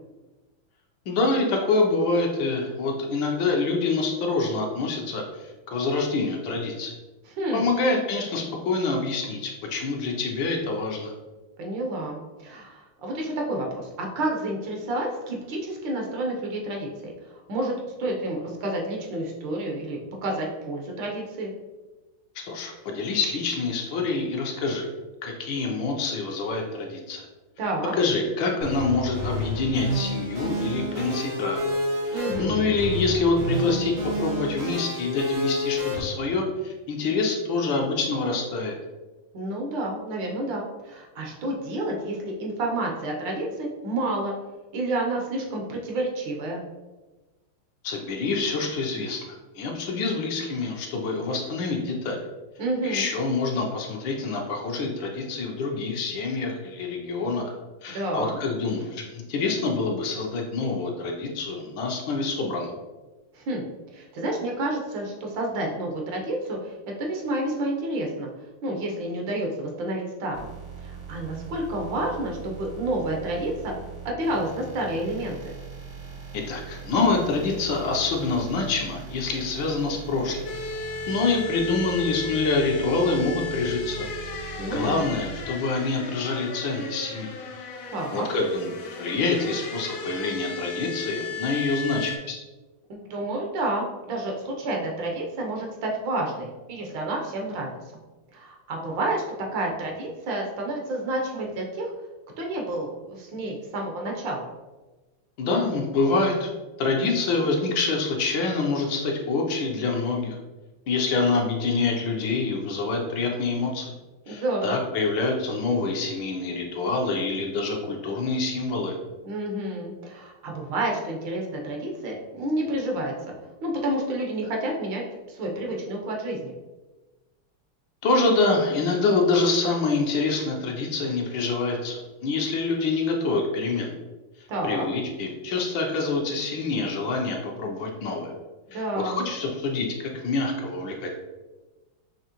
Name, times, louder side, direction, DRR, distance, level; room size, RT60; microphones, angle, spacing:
voice 1, 1.1-6.9 7.5-11.1 22.4-24.9 25.2-27.2 27.9-31.7 32.1-38.7 47.8-52.2 52.8-57.5 57.8-62.7 76.3-80.4 80.8-84.1 84.4-87.3 88.1-92.4 105.4-106.5 106.8-110.4 110.9-113.9 114.3-118.9 128.0-133.9 134.6-138.3 138.7-141.1, left 3 dB, 70° left, 1 dB, 1.4 m, -26 dB
voice 2, 7.3-7.7 11.6-17.7 18.0-21.5 27.6-27.9 32.1-32.7 39.3-44.3 44.7-46.6 52.6-53.1 57.9-58.4 63.3-63.6 63.9-68.3 68.6-70.5 70.8-73.7 74.0-75.5 84.6-85.1 87.9-88.3 92.9-97.7 98.3-99.2 99.5-101.9 102.4-104.4 114.3-114.8 119.2-123.1 123.6-126.5 134.5-134.8 138.7-139.2, right 1 dB, 70° right, 0 dB, 1.5 m, -29 dB
sound 1, 28.6-36.0, equal, 90° right, 2.1 m, -29 dB
sound 2, 70.3-85.4, right 6 dB, 25° right, 0.6 m, -41 dB
sound 3, 80.4-92.2, left 3 dB, 90° left, 0.7 m, -35 dB
6.1 x 2.9 x 2.9 m, 1.2 s
omnidirectional pair, 2.2 m